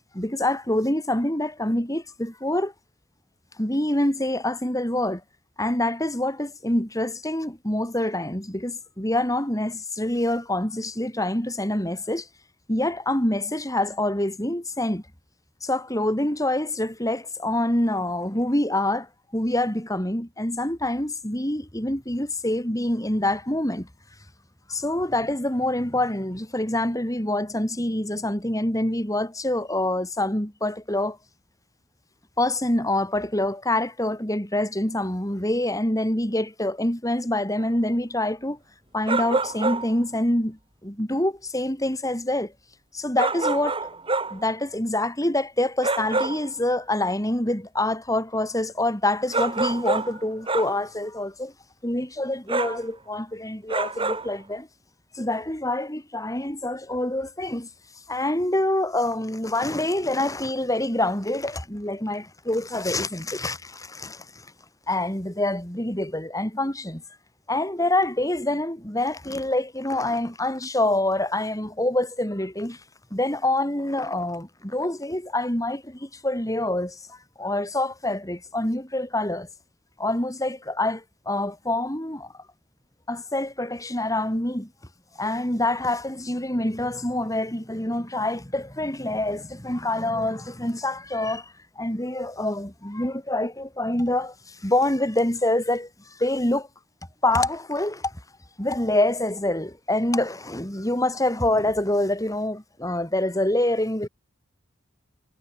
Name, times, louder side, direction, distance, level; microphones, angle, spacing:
voice 1, 0.1-2.7 3.6-5.2 5.6-12.3 12.7-15.0 15.6-23.9 24.7-31.2 32.4-38.6 38.9-42.5 42.9-43.8 44.3-51.5 51.8-54.7 55.1-57.7 58.1-64.5 64.9-67.0 67.5-72.8 73.1-79.5 80.0-82.3 83.1-84.7 85.2-96.7 97.2-98.2 98.6-104.1, left 1 dB, 15° left, 4.8 m, -26 dB
sound 1, 37.6-37.7 39.1-40.0 43.2-44.5 45.8-46.5 49.3-50.2 50.5-50.8 52.5-52.8 53.7-54.4, right 3 dB, 25° right, 6.2 m, -26 dB
head